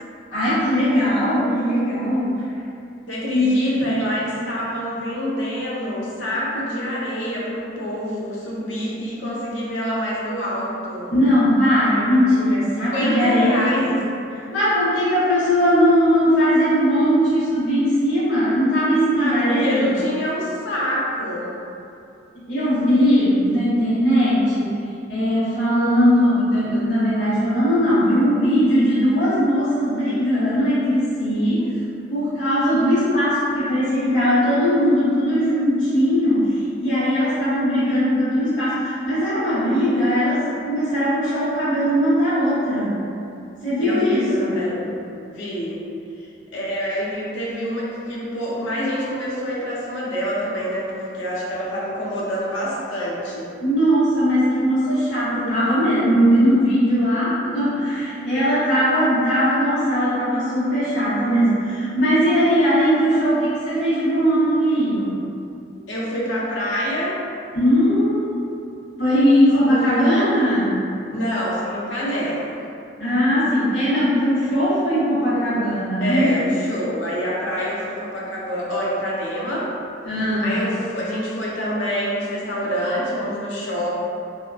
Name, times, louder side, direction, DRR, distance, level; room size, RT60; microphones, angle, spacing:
voice 1, 0.3-2.5 3.3-3.5 3.8-4.0 11.1-13.6 14.5-19.9 22.5-24.8 25.1-31.7 32.1-43.0 43.6-44.6 53.6-65.2 67.5-68.5 69.0-70.8 73.0-76.3 80.0-80.5, equal, 65° left, -15 dB, 1.2 m, -19 dB
voice 2, 3.1-11.1 12.9-14.1 19.2-21.5 43.8-45.0 45.3-45.8 46.1-46.3 46.5-53.5 65.9-67.2 69.7-70.2 71.1-72.5 76.0-79.7 80.4-83.9, equal, 90° left, -6 dB, 0.6 m, -26 dB
2.7 x 2.3 x 2.4 m, 2.6 s
head